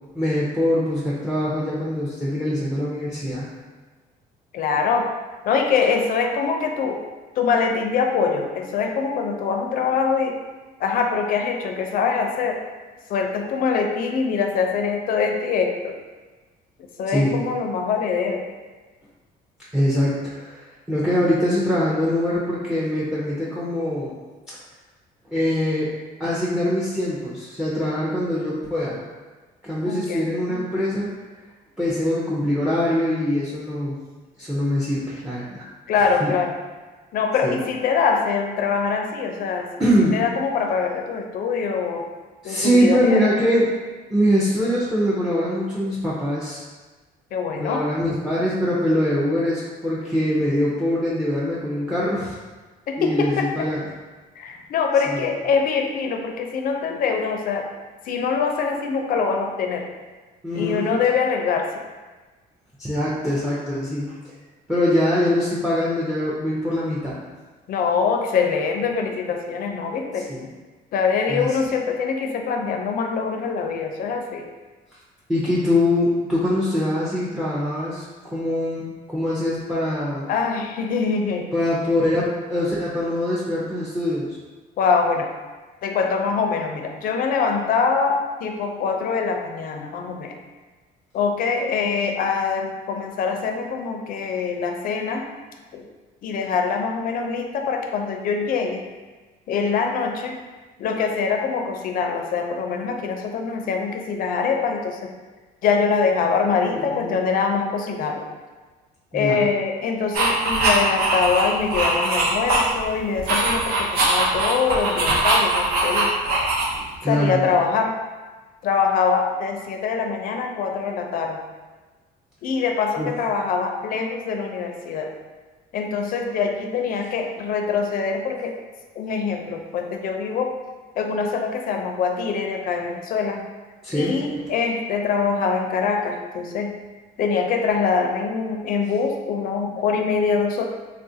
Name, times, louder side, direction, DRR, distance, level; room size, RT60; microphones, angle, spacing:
voice 1, 0.1-3.5 17.1-17.4 19.7-24.1 25.3-25.9 26.2-29.0 29.6-31.1 31.8-34.0 34.4-35.6 36.2-36.3 37.4-37.6 39.8-40.3 42.4-43.7 44.1-46.6 47.6-52.4 53.0-53.8 55.1-55.2 60.4-60.9 62.8-64.3 64.7-67.2 70.1-70.5 71.3-71.6 75.3-78.0 78.3-80.3 81.5-84.4 106.8-107.2 109.1-109.5 117.0-117.4 123.0-123.1 133.8-134.2, left 1 dB, 5° right, -6 dB, 0.5 m, -23 dB
voice 2, 4.5-5.1 5.5-7.0 7.4-10.4 10.8-12.6 13.1-16.0 17.0-18.4 29.9-30.6 35.9-36.6 37.1-39.7 40.1-42.1 42.4-43.3 47.3-47.9 52.9-53.7 54.4-57.7 58.1-59.9 60.5-61.7 67.7-70.3 70.9-74.5 80.3-81.5 84.8-85.3 85.8-90.4 91.1-95.2 95.7-95.9 96.2-98.8 99.5-100.4 100.8-105.1 105.6-108.2 109.1-116.1 117.1-117.9 118.6-121.4 122.4-125.1 125.7-128.6 129.0-130.5 131.0-133.4 133.9-136.7 137.2-140.6, left 5 dB, 55° left, 3 dB, 0.4 m, -23 dB
sound 1, 110.1-112.9 113.2-116.9, right 2 dB, 70° right, 0.7 m, -21 dB
3.4 x 2.4 x 2.6 m, 1.3 s
cardioid pair, 110°, 17 cm